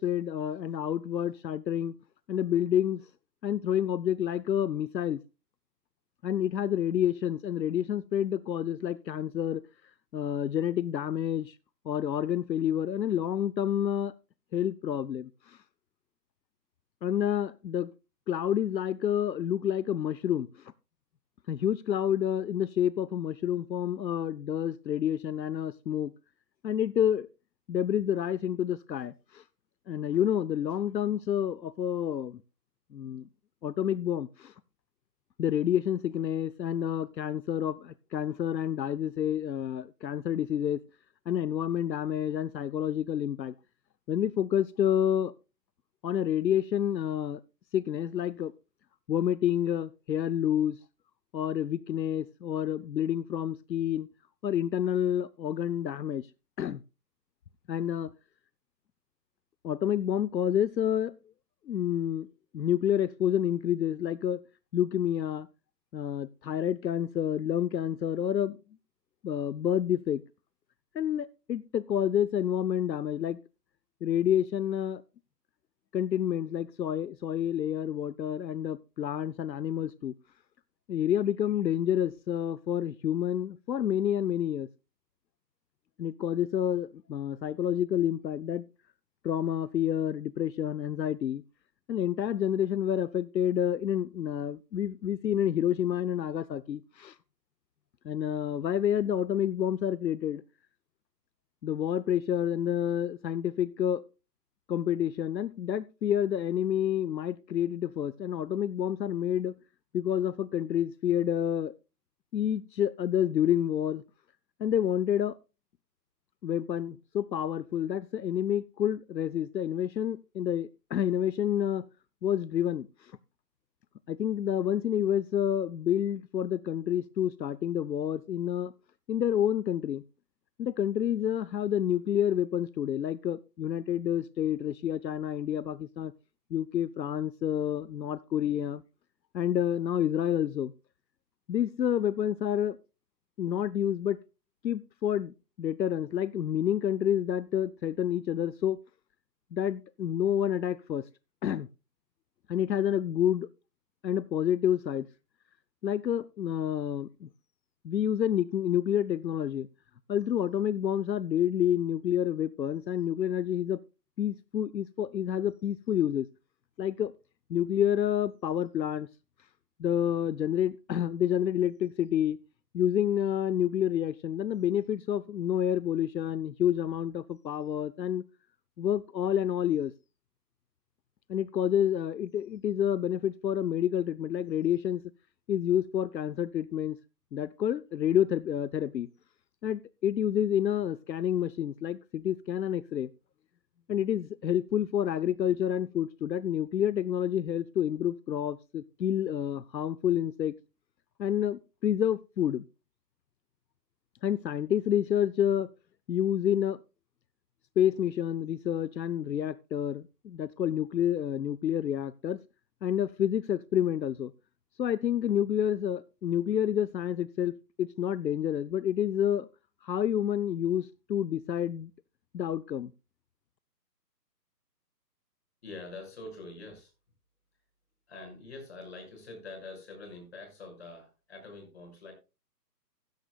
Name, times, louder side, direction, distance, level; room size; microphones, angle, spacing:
voice 1, 0.0-1.9 2.3-3.1 3.4-5.2 6.2-9.6 10.1-11.6 11.9-14.1 14.5-15.6 17.0-17.9 18.3-20.7 21.5-26.1 26.6-27.3 27.7-29.4 29.9-32.4 32.9-33.3 33.6-34.5 35.4-40.8 41.3-43.5 44.1-45.3 46.0-47.4 47.7-48.5 49.1-50.8 51.3-54.1 54.4-56.3 56.6-56.8 57.7-58.1 59.6-61.1 61.7-62.3 62.5-64.4 64.7-65.5 65.9-68.6 69.2-70.2 70.9-73.4 74.0-75.0 75.9-80.1 80.9-84.7 86.0-88.6 89.2-91.4 91.9-97.2 98.0-100.4 101.6-104.0 104.7-109.6 109.9-111.7 112.3-114.0 114.6-115.4 116.4-121.9 122.2-123.1 124.1-128.7 129.1-130.0 130.6-136.1 136.5-138.8 139.3-140.7 141.5-142.8 143.4-144.2 144.6-148.8 149.5-151.1 151.4-151.7 152.5-153.5 154.0-155.1 155.8-157.3 157.8-159.7 160.1-163.8 164.2-166.3 166.8-167.1 167.5-169.1 169.8-172.4 172.7-178.2 178.8-179.9 181.3-185.0 185.5-187.0 187.3-189.1 189.6-193.1 193.9-200.5 201.2-202.6 204.2-205.7 206.1-206.8 207.8-212.4 212.8-214.3 214.8-219.5 219.8-221.9 222.3-222.9, left 10 dB, 90° left, 0.8 m, -29 dB
voice 2, 225.6-226.9 228.1-232.1, left 3 dB, 40° left, 6.2 m, -45 dB
15.5 x 13.0 x 2.3 m
hypercardioid pair, 170°, 50 cm